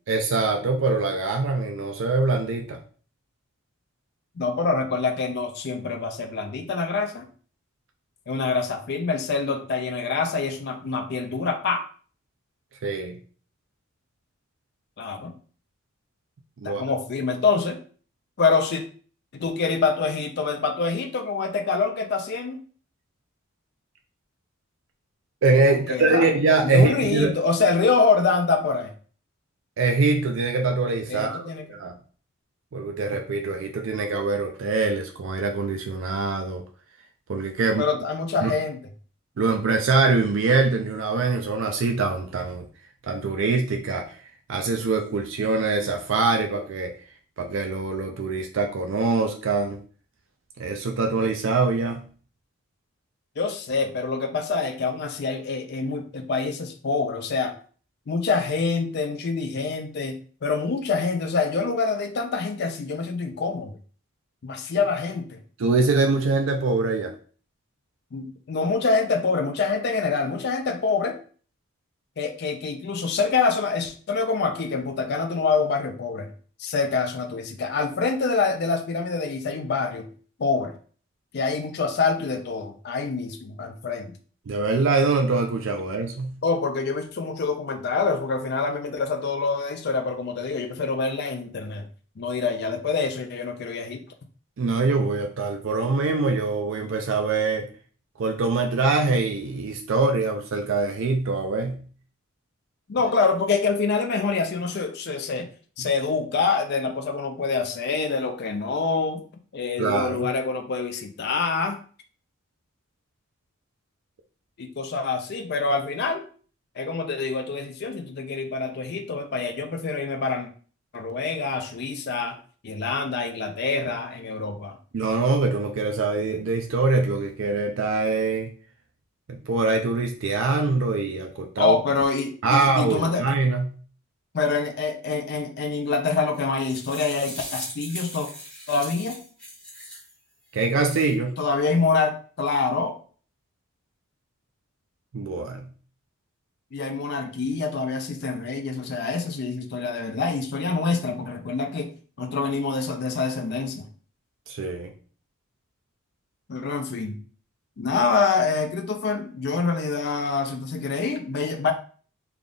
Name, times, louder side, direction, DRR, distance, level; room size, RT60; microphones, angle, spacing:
voice 1, 0.1-2.8 12.8-13.2 16.6-16.8 25.4-27.3 29.8-31.9 32.7-36.6 37.3-37.9 38.4-38.5 39.4-42.7 43.0-44.2 44.5-46.9 47.4-49.8 50.6-52.1 65.6-67.1 84.5-86.4 94.6-97.7 98.2-101.8 109.8-110.3 124.9-128.5 129.3-131.8 132.4-133.7 140.5-141.4 145.1-145.7 154.5-154.9, right 3 dB, 65° right, 4 dB, 0.4 m, -23 dB
voice 2, 4.4-7.3 8.3-11.8 15.0-15.3 16.6-17.8 18.4-18.8 19.3-22.6 25.7-26.3 26.6-28.9 31.1-31.7 37.8-38.8 53.4-57.5 58.1-63.7 64.4-65.4 68.1-71.2 72.2-76.3 76.6-80.1 80.4-80.7 81.3-84.1 86.4-91.9 92.2-94.0 102.9-105.5 105.8-109.2 109.5-111.8 114.6-116.2 116.8-120.5 120.9-122.4 122.6-124.8 131.6-133.2 134.3-138.3 138.7-139.2 141.4-143.0 146.7-151.9 152.2-153.9 156.5-157.2 157.8-161.7, left 4 dB, 50° left, 6 dB, 0.4 m, -25 dB
sound 1, 136.3-140.1 140.6-141.1, equal, 5° left, 1.0 m, -39 dB
3.5 x 2.3 x 3.7 m, 0.41 s
head